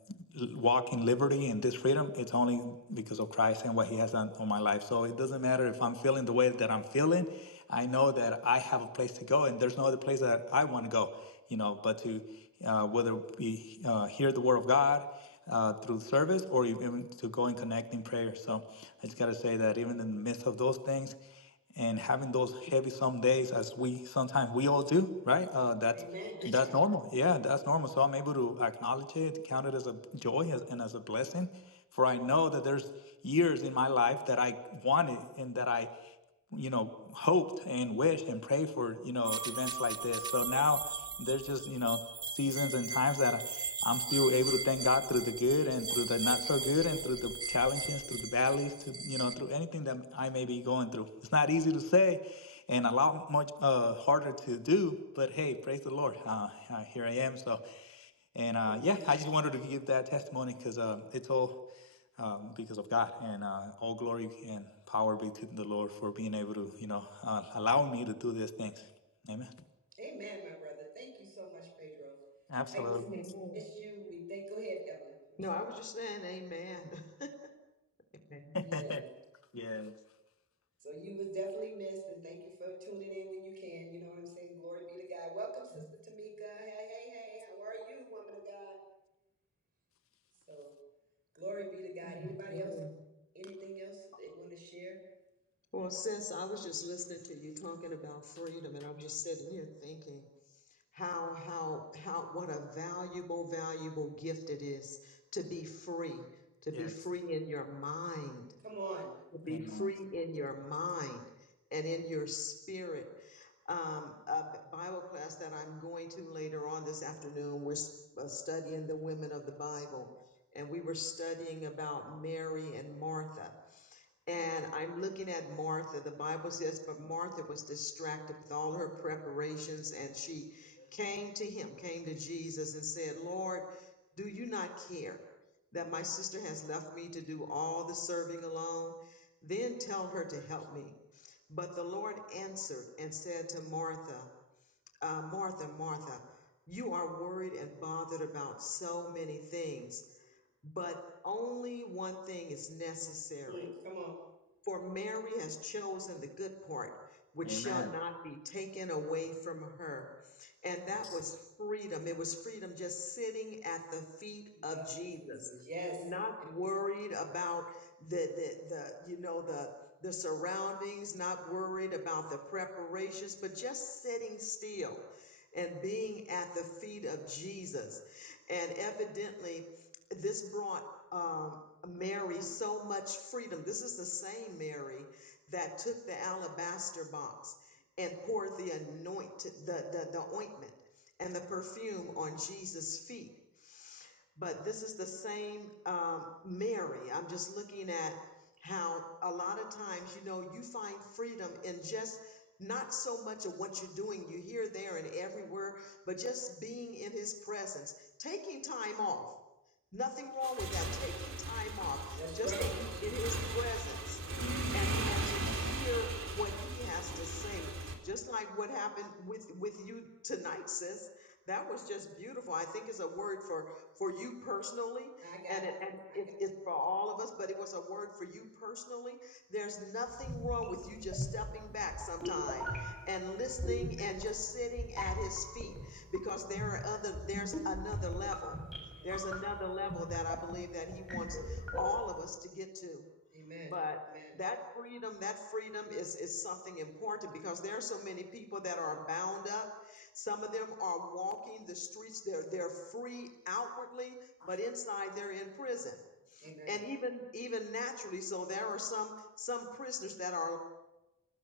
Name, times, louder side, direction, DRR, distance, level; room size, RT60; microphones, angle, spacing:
voice 1, 0.1-11.1 11.5-12.2 12.6-15.0 15.5-21.1 21.8-26.0 26.4-31.5 31.9-32.8 33.2-35.9 36.5-40.8 41.2-42.0 42.3-43.4 43.8-58.1 58.3-61.5 62.2-68.7 69.3-69.5 72.5-73.0 78.5-79.0 79.5-79.9 106.8-106.9 109.5-109.9 157.5-157.9 214.4-214.7 215.5-215.7, left 3 dB, 75° left, 11 dB, 1.6 m, -31 dB
voice 2, 25.9-26.7 58.6-59.0 70.0-72.2 72.7-73.2 73.5-75.7 78.6-79.1 80.8-88.8 90.5-90.7 91.3-92.8 93.3-95.0 108.6-109.1 153.5-154.2 164.7-164.9 165.2-166.0 212.1-213.2 214.3-214.8 225.2-225.7 226.1-226.2 239.0-239.1 243.3-243.7 244.1-244.3 256.4-256.8, right 1 dB, 40° right, 4 dB, 7.2 m, -44 dB
sound 1, 39.2-49.4, right 4 dB, 20° right, 1.2 m, -38 dB
voice 3, 72.9-73.6 75.4-77.5 78.3-78.6 92.0-92.9 95.7-100.3 100.9-106.3 106.6-108.5 109.3-111.2 111.7-117.9 118.1-120.1 120.5-133.9 134.2-135.2 135.7-144.3 145.0-150.4 150.6-151.0 151.2-153.7 154.7-165.4 166.0-169.7 170.0-179.6 180.1-180.8 181.1-181.6 181.8-190.7 191.2-193.3 193.6-198.2 198.6-209.3 209.9-214.2 214.7-216.1 216.3-238.6 239.0-243.1 243.6-244.0 244.3-256.0 256.3-260.6, left 3 dB, 40° left, 7 dB, 3.9 m, -40 dB
Motorcycle / Engine, 210.3-217.9, right 1 dB, 65° right, 4.8 m, -38 dB
sound 2, 230.2-242.3, equal, ahead, 7.9 m, -42 dB
27.5 x 19.0 x 9.7 m, 0.94 s
head